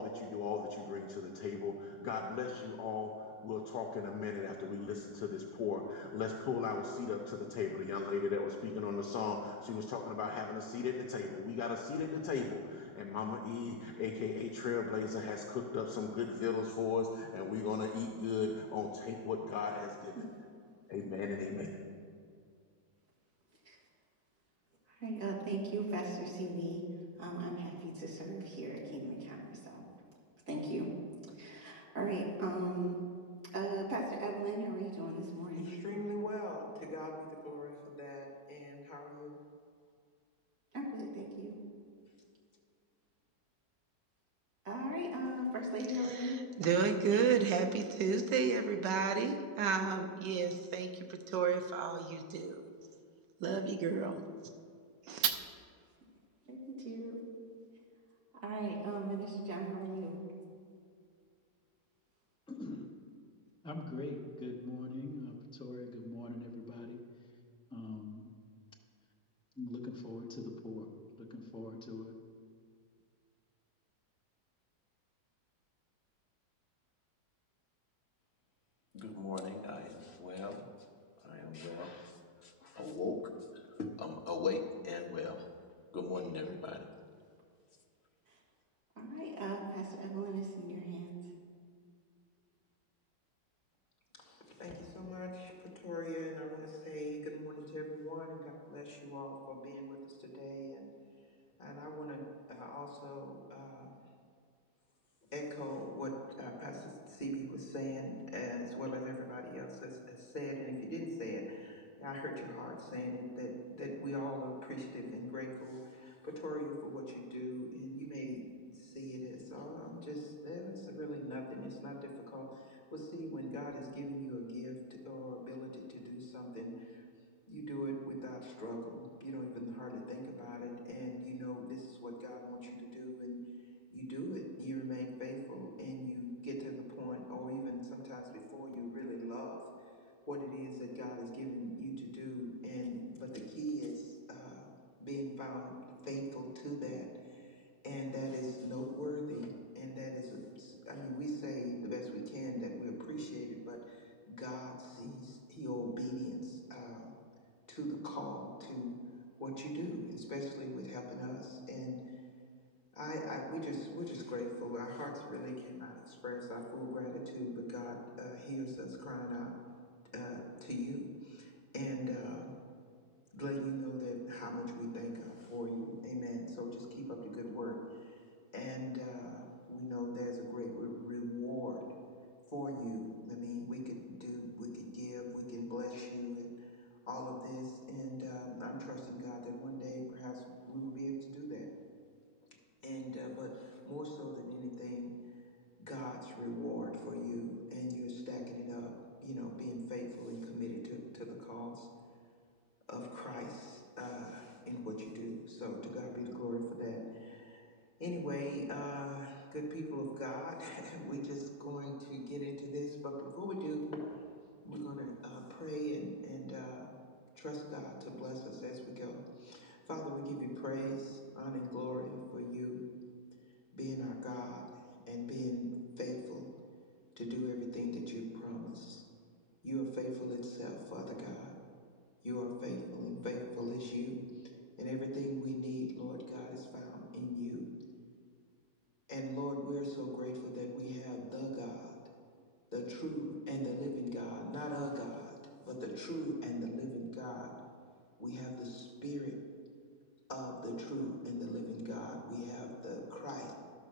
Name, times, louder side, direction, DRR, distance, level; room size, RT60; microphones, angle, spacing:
voice 1, 0.0-20.2 20.9-21.8, left 5 dB, 75° left, 2 dB, 1.3 m, -37 dB
voice 2, 24.9-26.8 27.2-29.9 30.5-30.9 31.4-33.0 33.5-35.8 40.7-41.6 44.6-46.4 56.5-57.2 58.4-60.2 88.3-88.4 89.0-91.2, right 1 dB, 50° right, -4 dB, 2.3 m, -38 dB
voice 3, 35.6-39.4 94.2-100.9 101.6-102.2 102.5-103.9 105.3-118.4 118.7-127.0 127.5-133.4 133.9-139.6 140.3-144.7 145.0-157.1 157.7-158.9 159.4-162.0 162.9-169.5 170.1-172.5 173.3-178.2 178.5-181.8 182.5-191.7 192.8-195.1 195.8-198.9 199.2-201.9 202.9-207.7 208.0-214.2 214.6-217.0 217.4-222.8 223.7-225.7 226.0-226.5 227.2-229.0 229.6-231.5 232.2-234.5 234.8-237.7 239.1-241.9 242.7-245.4 245.6-247.5 248.2-249.4 250.3-253.5, left 1 dB, 30° left, 0 dB, 1.7 m, -41 dB
voice 4, 46.1-52.6 53.4-54.2 55.1-55.3, right 5 dB, 80° right, 6 dB, 1.4 m, -32 dB
voice 5, 62.5-62.9 63.6-67.0 67.7-68.3 69.6-72.1, left 2 dB, 5° left, 1 dB, 0.4 m, -43 dB
voice 6, 78.9-80.7 81.2-83.2 83.5-85.5 85.9-86.9, left 4 dB, 50° left, 4 dB, 0.8 m, -40 dB
12.0 x 5.5 x 6.5 m, 2.2 s
omnidirectional pair, 1.9 m